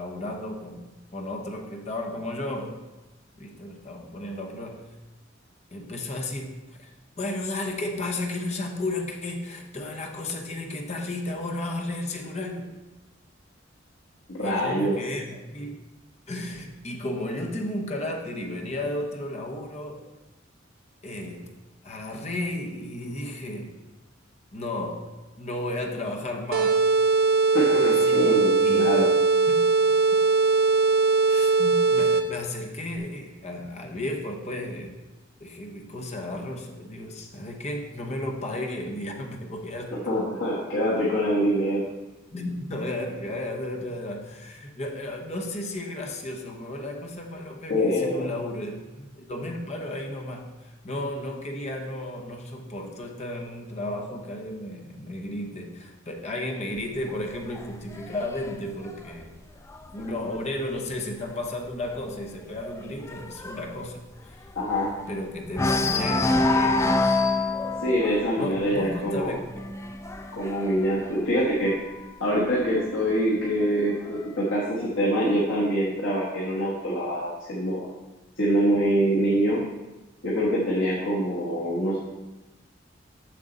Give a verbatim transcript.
laburando con, con otros que estaban como yo, ¿viste? Me estaban poniendo a prueba. Y empezó a decir, bueno, dale, ¿qué pasa? Que no se apuran, que, que todas las cosas tienen que estar listas, vos no agarré el celular. Vale. Y, y como yo tengo un carácter y venía de otro laburo, eh, agarré y dije, no, no voy a trabajar más. Sí, y nada. Me, me acerqué al, al viejo después, dejé mis cosas, agarré, digo, ¿sabes qué? No me lo pagué el día, me voy a... Quédate con el dinero. No, no, no sé si es gracioso, pero la cosa más loca que hice en un laburo. Tomé el paro ahí nomás. No, no quería, no, no soporto estar en un trabajo que alguien me, me grite. Alguien me grite, por ejemplo, injustificadamente, porque unos obreros, no sé, se están pasando una cosa y se pegan un grito, es una cosa. Ajá. Pero que te enseñan. Sí, de esa manera ya es como, como humillante. Fíjate que ahorita que estoy, que tocaste ese tema, yo también trabajé en un autolavado siendo, siendo muy niño. Yo creo que tenía como unos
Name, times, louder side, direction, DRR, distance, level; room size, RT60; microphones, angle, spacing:
voice 1, 0.0-2.8 3.4-4.9 5.7-12.7 14.4-15.8 16.3-20.0 21.0-21.5 21.8-23.8 24.5-25.1 25.4-26.8 27.8-29.0 29.5-29.6 31.3-34.9 35.4-40.0 42.3-59.4 59.9-64.4 65.1-67.0 68.3-69.6, left 1 dB, 35° left, 2 dB, 0.9 m, -33 dB
voice 2, 14.3-15.0 27.5-29.1 39.9-41.8 47.7-48.3 64.5-64.9 67.8-69.3 70.3-71.7 72.2-77.9 78.4-79.6 80.2-82.0, equal, 80° left, -6 dB, 1.4 m, -25 dB
sound 1, 26.5-32.5, right 3 dB, 50° right, 0.5 m, -20 dB
sound 2, 56.8-60.4 60.8-61.1 61.4-61.5 61.9-65.1 65.5-72.0 72.9-73.9, left 2 dB, 15° left, 0.4 m, -28 dB
7.5 x 6.5 x 3.9 m, 1.1 s
head